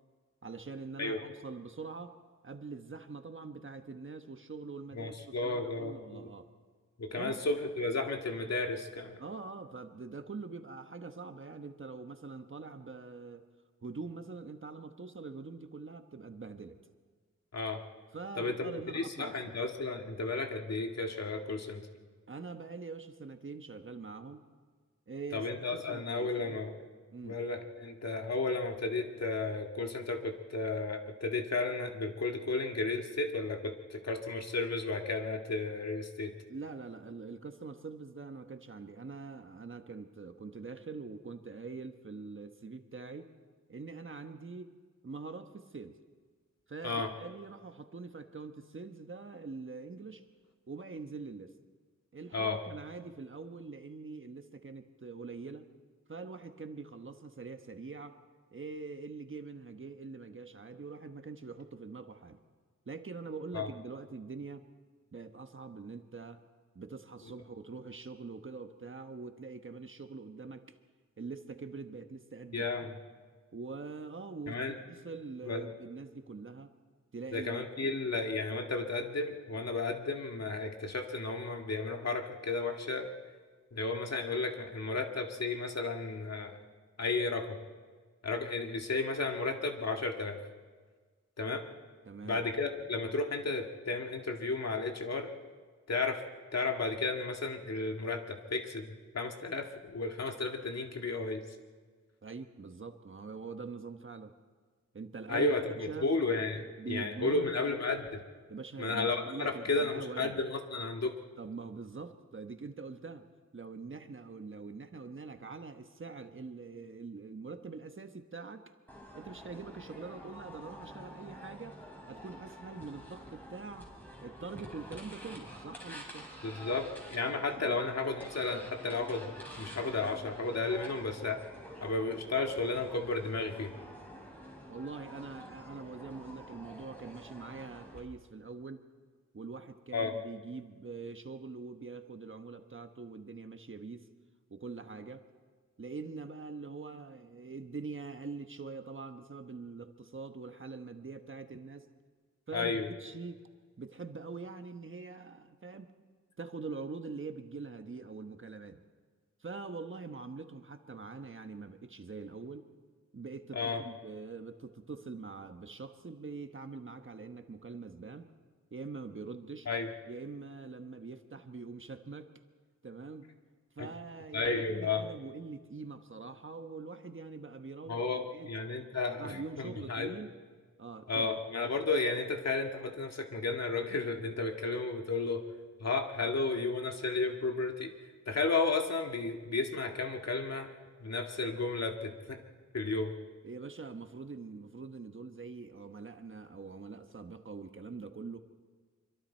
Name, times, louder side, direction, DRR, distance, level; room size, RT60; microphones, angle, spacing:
voice 1, 0.4-2.2 2.4-6.5 7.1-7.4 9.2-13.5 13.8-16.8 18.1-19.5 22.3-24.4 25.1-26.6 27.1-27.4 36.5-43.3 43.7-44.7 45.0-46.0 46.7-50.2 50.7-51.5 52.1-55.7 56.1-58.2 58.5-62.4 62.9-64.6 65.1-66.4 66.7-70.7 71.2-72.6 73.5-74.6 74.9-76.7 77.1-78.1 92.0-92.4 102.2-104.3 104.9-106.1 106.8-107.5 108.5-110.4 111.4-113.2 113.5-118.7 119.1-121.8 122.1-123.9 124.2-126.3 127.6-127.8 134.7-138.8 139.3-144.0 144.5-145.2 145.8-151.9 152.5-153.4 153.8-155.9 156.4-158.8 159.4-162.7 163.1-168.3 168.7-169.7 170.1-172.3 172.8-173.3 173.7-178.0 178.3-178.5 179.2-180.3 180.8-181.3 193.4-198.4, right 4 dB, 45° right, 7 dB, 1.2 m, -44 dB
voice 2, 4.9-6.3 7.0-9.2 17.5-17.8 18.4-21.8 25.3-26.7 27.2-36.3 46.8-47.1 52.3-52.6 63.5-63.7 72.5-72.9 74.5-74.8 75.5-75.7 77.3-83.1 83.7-86.6 87.0-87.6 88.2-90.4 91.4-91.6 92.2-95.3 95.9-96.2 96.5-101.4 105.3-108.2 108.8-111.2 126.4-131.4 131.8-133.7 139.9-140.1 152.5-152.9 163.5-163.8 169.7-169.9 173.8-173.9 174.3-175.0 177.9-180.2 181.1-185.4 185.8-187.9 188.3-190.7 191.0-192.4 192.7-193.1, left 3 dB, 60° left, 3 dB, 2.0 m, -33 dB
sound 1, 118.9-138.0, equal, 5° left, 4.8 m, -49 dB
26.0 x 24.0 x 4.5 m, 1.5 s
wide cardioid pair, 110°, 29 cm